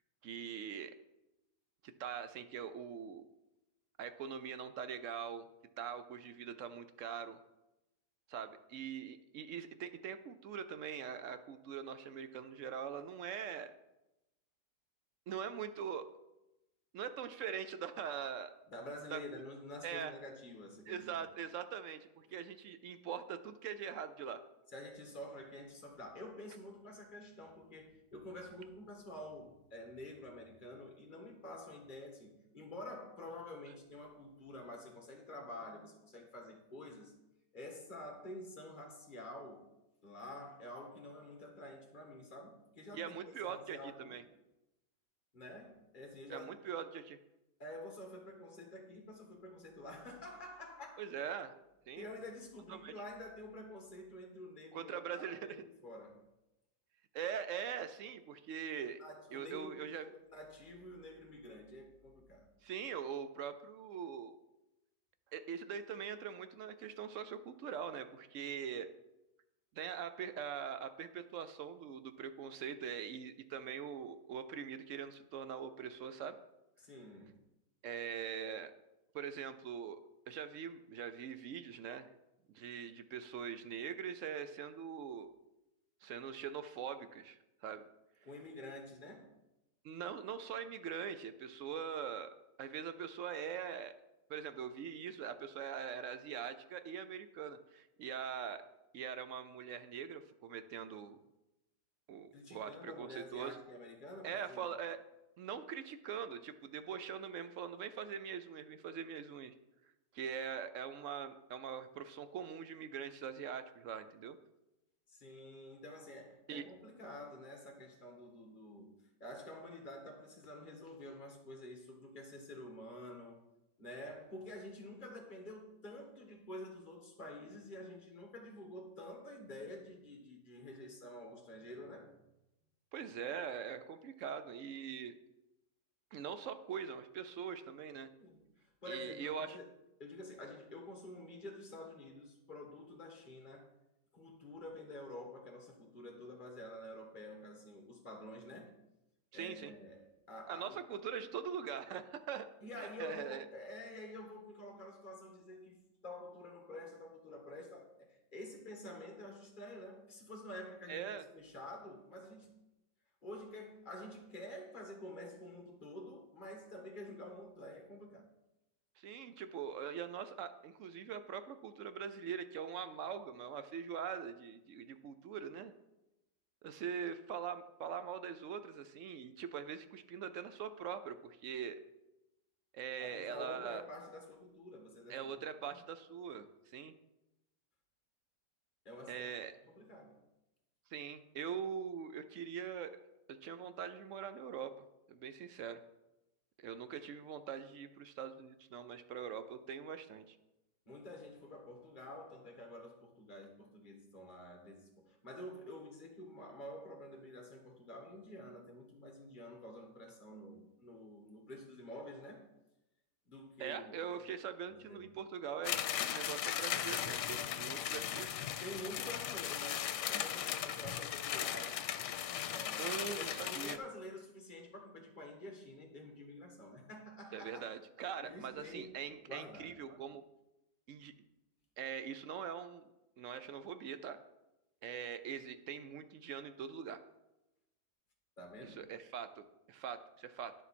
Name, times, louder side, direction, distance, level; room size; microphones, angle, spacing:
voice 1, 0.2-0.9 1.8-3.2 4.0-5.5 5.8-7.4 8.3-13.7 15.3-16.1 16.9-18.5 19.1-19.4 19.8-20.1 20.9-24.4 42.9-44.2 46.3-47.2 51.0-51.5 51.9-52.1 52.7-52.9 54.7-55.6 57.1-59.0 59.3-60.1 62.6-64.4 65.3-68.9 69.8-76.4 77.8-78.7 79.1-80.0 80.3-82.1 82.5-85.3 86.0-87.8 89.8-92.3 92.6-93.9 94.3-98.6 98.9-101.2 102.1-103.6 104.2-105.0 105.4-109.5 110.1-114.4 116.5-116.6 132.9-135.2 136.1-138.1 138.9-139.6 149.3-149.7 150.5-152.5 152.8-153.4 160.9-161.3 169.0-175.7 176.6-181.8 182.7-183.8 185.1-186.9 189.1-189.5 190.9-192.9 193.3-195.8 196.6-200.4 213.6-215.8 216.1-218.3 222.8-223.8 227.3-230.2 230.9-231.1 231.8-232.9 233.2-234.2 234.8-237.0 238.8-240.5, right 8 dB, 65° right, 0.8 m, -43 dB
voice 2, 18.7-21.2 24.7-37.1 37.5-39.7 40.0-44.2 45.3-46.5 47.6-51.1 51.9-56.3 59.0-62.5 76.8-77.4 88.2-89.3 102.3-104.7 115.1-123.4 123.8-132.2 138.2-138.4 138.8-139.7 140.0-143.7 144.1-148.7 149.3-150.8 152.6-161.0 161.3-162.5 163.2-168.3 183.0-185.8 188.8-189.3 189.7-190.2 200.8-212.5 213.3-214.0 214.7-215.1 218.6-221.9 222.5-227.7 228.2-229.7 238.4-238.8, left 1 dB, 30° left, 1.6 m, -49 dB
Hail window interior, 215.6-223.8, left 10 dB, 90° left, 1.2 m, -37 dB
10.0 x 7.0 x 4.2 m
omnidirectional pair, 1.8 m